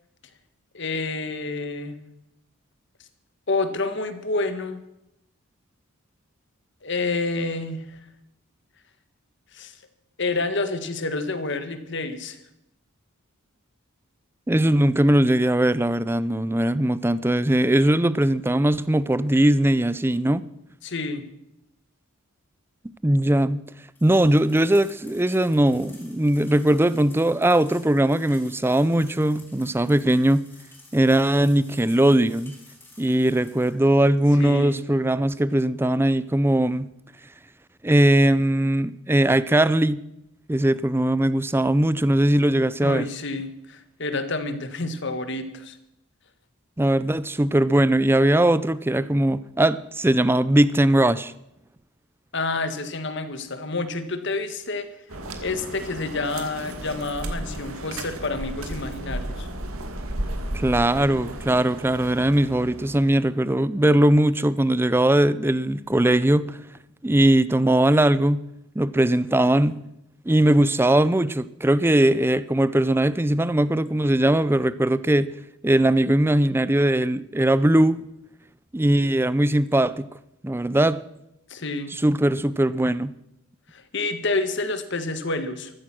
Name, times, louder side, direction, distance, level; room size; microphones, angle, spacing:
voice 1, 0.7-2.0 3.5-4.8 6.8-8.0 9.5-9.8 10.2-12.4 20.8-21.2 34.4-34.8 42.8-45.8 52.3-54.9 55.4-59.5 81.5-81.9 83.7-85.7, left 3 dB, 55° left, 1.6 m, -28 dB
voice 2, 14.5-20.4 23.0-23.6 24.0-30.4 30.9-32.6 33.0-36.9 37.8-40.0 40.5-43.1 46.8-51.3 60.5-66.6 67.0-68.4 68.8-69.8 70.3-75.3 75.6-78.0 78.7-80.1 80.4-81.0 81.9-83.1, right 1 dB, 10° right, 0.4 m, -20 dB
sound 1, 24.0-33.7, left 2 dB, 10° left, 4.1 m, -51 dB
sound 2, 55.1-63.0, right 1 dB, 80° right, 2.2 m, -34 dB
14.5 x 14.0 x 6.2 m
head